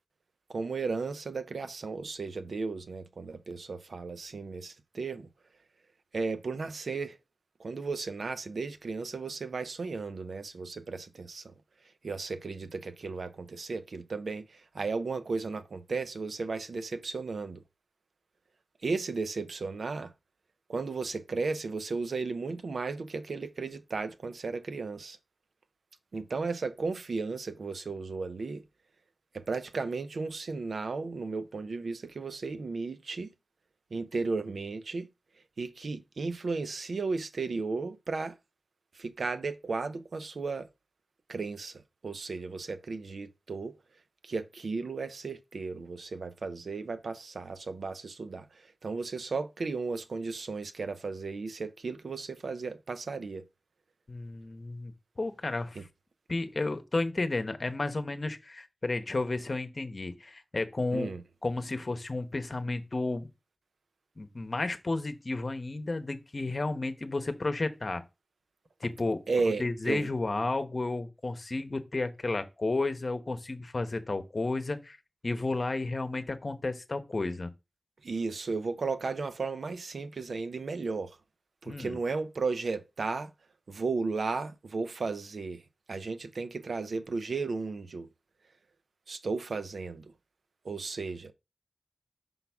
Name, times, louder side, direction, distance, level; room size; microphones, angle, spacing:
voice 1, 0.5-5.3 6.1-7.2 7.6-11.5 12.0-17.6 18.8-20.1 20.7-25.2 26.1-28.6 29.3-33.3 33.9-35.1 35.6-38.4 38.9-40.7 41.3-43.7 44.2-53.5 55.8-55.9 60.9-61.2 69.3-70.1 78.0-81.2 81.6-83.3 83.7-85.6 85.9-88.1 89.1-90.1 90.6-91.3, right 4 dB, 90° right, 0.6 m, -34 dB
voice 2, 54.1-54.9 55.2-55.9 56.3-61.1 61.4-63.3 64.2-68.0 68.8-69.2 69.6-75.0 75.2-77.5 81.7-82.0, left 2 dB, 45° left, 0.9 m, -32 dB
5.9 x 5.4 x 3.5 m
wide cardioid pair, 80°, 0 cm